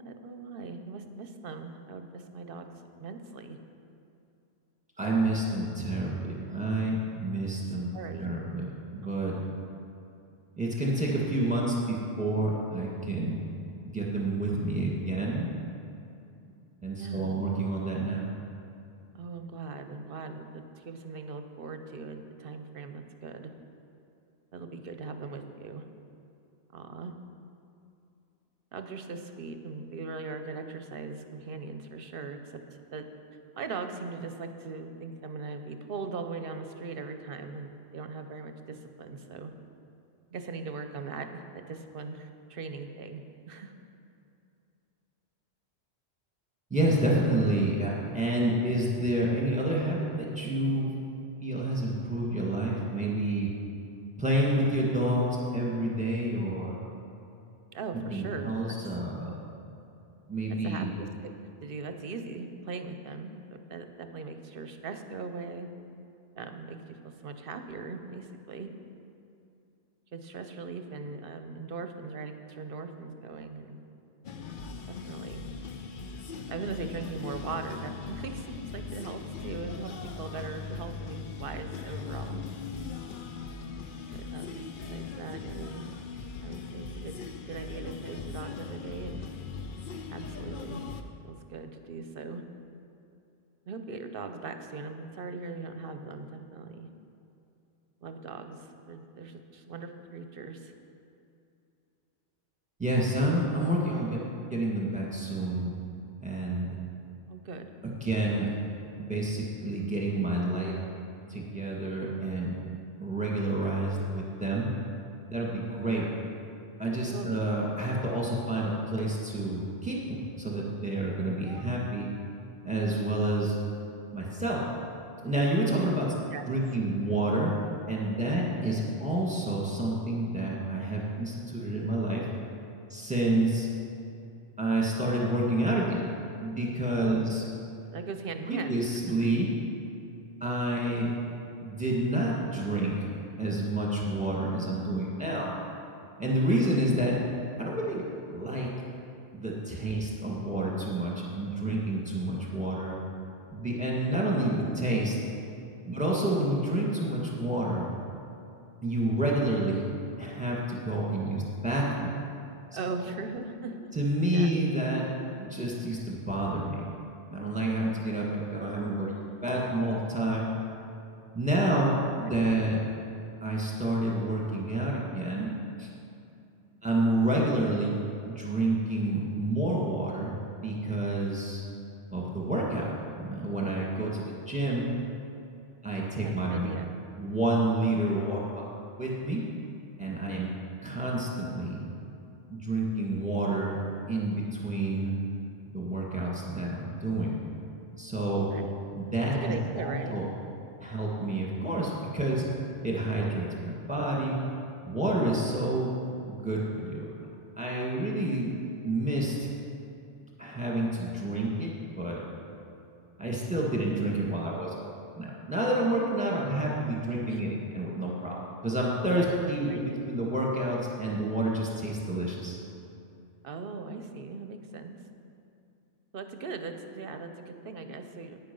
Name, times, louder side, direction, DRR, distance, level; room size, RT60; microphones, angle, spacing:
voice 1, 0.0-3.6 7.9-8.3 9.3-9.5 17.0-17.4 19.1-23.5 24.5-25.8 26.7-27.1 28.7-32.6 32.9-33.1 33.6-39.5 40.3-43.7 57.7-58.9 60.5-61.3 61.6-65.7 66.3-68.7 70.1-73.8 74.9-75.4 76.5-82.4 84.1-85.9 86.4-87.2 87.5-89.3 90.1-90.9 91.2-92.4 93.7-96.9 98.0-100.7 107.3-107.7 116.0-116.1 117.1-117.4 121.5-121.7 126.3-126.4 128.3-128.4 137.0-137.3 137.9-138.8 139.1-139.2 146.5-146.8 162.7-163.9 164.3-164.5 171.6-171.9 172.5-172.7 186.2-186.9 198.5-198.7 199.3-200.1 216.3-216.5 217.3-217.4 219.1-220.0 223.4-224.9 226.1-228.5, right 4 dB, 55° right, 7 dB, 0.9 m, -40 dB
voice 2, 5.0-7.9 8.2-9.4 10.6-13.4 13.8-15.5 16.8-18.2 46.7-50.9 51.4-53.5 54.2-55.3 55.5-56.8 58.1-59.4 60.3-60.9 102.8-104.2 104.5-105.7 106.2-106.8 107.8-108.5 109.0-110.7 111.3-112.6 113.0-114.7 115.3-116.1 116.8-122.1 122.6-123.5 124.1-124.6 125.2-126.1 126.5-127.5 127.9-132.3 132.9-133.7 134.6-136.0 136.4-137.4 138.5-139.5 140.4-141.1 141.6-143.0 143.4-145.5 146.2-147.2 147.6-148.0 148.3-148.7 149.3-153.0 153.5-155.1 155.9-157.9 158.8-159.8 160.2-162.1 164.0-165.1 165.4-166.8 167.3-169.2 169.4-170.5 171.3-172.8 173.4-175.5 175.8-175.9 176.8-177.9 178.2-180.3 180.6-181.6 182.1-182.9 183.2-184.2 184.5-184.9 185.8-186.7 187.2-188.6 189.0-189.4 190.0-190.5 190.8-191.8 192.5-193.8 194.1-195.1 195.7-197.4 198.0-198.5 198.9-200.3 200.8-202.5 202.8-204.4 204.8-205.9 206.3-207.1 207.6-208.5 208.8-209.5 210.4-211.7 212.0-212.2 213.2-214.8 215.2-222.6, right 1 dB, 5° right, -4 dB, 1.8 m, -29 dB
sound 1, 74.2-91.0, left 5 dB, 55° left, 0.7 m, -39 dB
10.5 x 9.2 x 5.4 m, 2.7 s
omnidirectional pair, 1.2 m